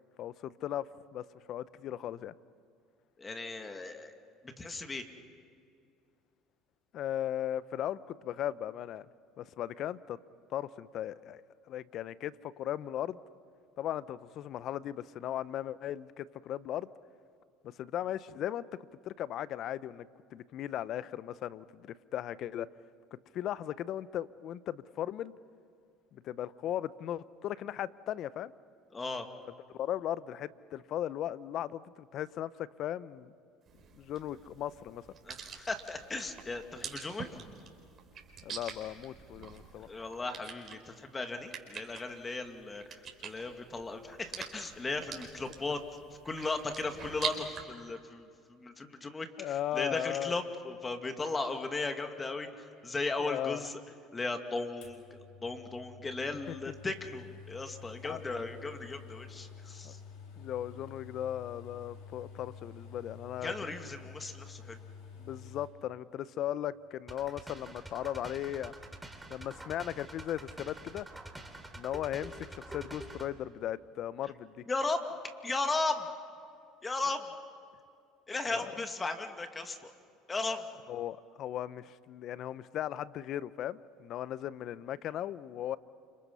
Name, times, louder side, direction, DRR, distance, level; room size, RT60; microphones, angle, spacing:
voice 1, 0.2-2.3 6.9-9.1 9.4-10.2 10.5-11.4 11.7-13.2 13.8-16.9 17.7-18.6 19.0-22.7 23.3-25.3 26.1-28.5 29.7-33.3 33.9-35.0 38.4-39.9 49.4-50.3 53.2-53.6 56.5-56.6 58.1-58.2 59.8-59.9 60.4-63.5 65.2-68.7 69.3-71.1 71.8-74.6 78.5-78.7 80.9-85.8, left 11 dB, 55° left, 17 dB, 0.8 m, -37 dB
voice 2, 3.2-4.1 4.4-5.0 28.9-29.3 35.2-37.3 39.8-45.8 46.2-53.8 54.1-60.0 63.4-64.8 74.7-75.0 75.4-76.1 76.8-77.3 78.3-79.9 80.3-80.7, left 3 dB, 20° left, 6 dB, 2.5 m, -36 dB
sound 1, 33.7-47.6, right 7 dB, 45° right, 4.3 m, -45 dB
sound 2, 54.8-65.7, left 6 dB, 75° left, 4.5 m, -50 dB
red percussion, 67.1-73.3, right 1 dB, 10° right, 3.3 m, -47 dB
29.5 x 27.0 x 5.6 m, 2.4 s
supercardioid pair, 85°, 0 cm